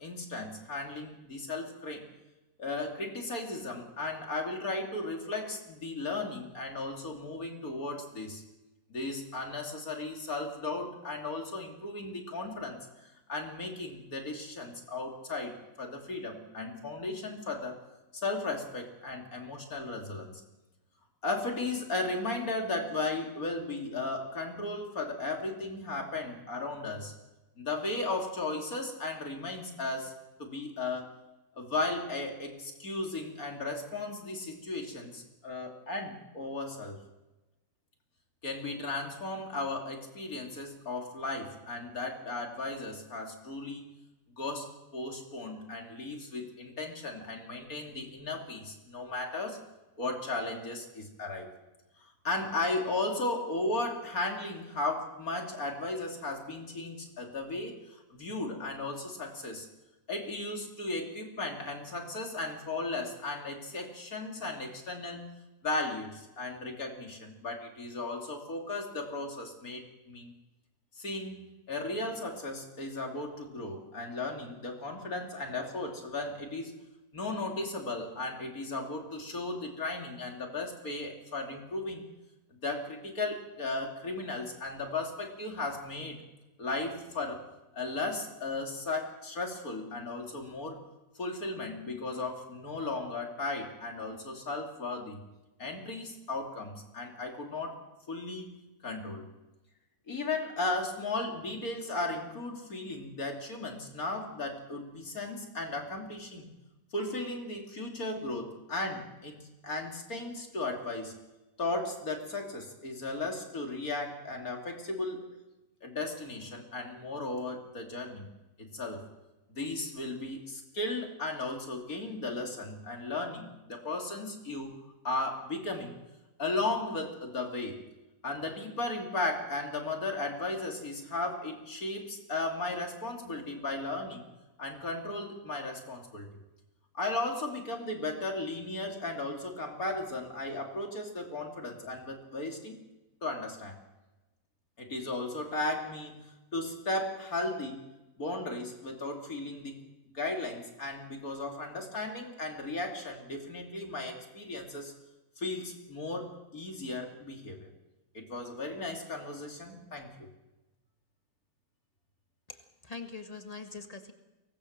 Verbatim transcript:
instance handling the self uh, criticism, and I will try to reflect the learning and also moving towards this this unnecessary self doubt and also improving the confidence and making the decisions outside for the freedom and foundation for the self respect and emotional resilience. If it is a reminder that why will be a control for the everything happened around us, the way of choices and reminds us to be a while a excusing and response the situations uh, and ourselves can be transform our experiences of life, and that advisors has truly goes postponed and leaves with intention and maintain the inner peace no matters what challenges is arrive. And I also over handling how much advisors has been changed uh, the way viewed and also success. It used to equipment and success and flawless and exceptions and external values and recognition, but it is also focused the process made me seeing a real success is about to grow and learning the confidence and efforts when it is no noticeable, and it is about to show the training and the best way for improving the critical uh, criminals, and the perspective has made life for a less uh, sa- stressful and also more fulfillment because of no longer tied and also self-worthy entries outcomes, and I could not fully control. Even uh, small details are improved feeling that humans now that would be sense and accomplishing fulfilling the future growth, and it and stands to advise thoughts that success is a less to react and a flexible destination, and moreover the journey itself. These will be skilled and also gain the lesson and learning the persons you are becoming along with the way. And the deeper impact and the mother advises is how it shapes uh, my responsibility by learning and control my responsibility. I'll also become the better linear and also comparison. I approaches the confidence and with wasting to understand. It is also tagged me to step healthy boundaries without feeling the guidelines, and because of understanding and reaction definitely my experiences feels more easier behavior. It was a very nice conversation. Thank you. Thank you. It was nice discussing.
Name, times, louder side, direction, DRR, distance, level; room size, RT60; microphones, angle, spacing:
voice 1, 0.0-2.1 2.6-8.4 8.9-17.8 18.1-20.4 21.2-27.1 27.6-30.1 30.4-31.1 31.5-37.0 38.4-43.9 44.4-49.6 50.0-51.5 52.0-59.7 60.1-65.3 65.6-70.3 71.0-76.8 77.1-82.1 82.5-86.2 86.6-87.4 87.7-90.9 91.2-95.2 95.6-97.8 98.1-98.5 98.8-99.3 100.1-106.5 106.9-111.2 111.6-115.3 115.8-118.3 118.6-119.1 119.5-124.8 125.0-126.0 126.4-127.9 128.2-134.3 134.6-136.3 136.9-142.8 143.2-143.8 144.8-147.8 148.2-149.8 150.1-154.9 155.4-157.7 158.1-160.3, left 2 dB, 80° left, 2 dB, 3.5 m, -36 dB
voice 2, 162.5-164.1, left 4 dB, 25° left, 6 dB, 1.9 m, -43 dB
24.0 x 19.0 x 6.7 m, 1.0 s
omnidirectional pair, 1.5 m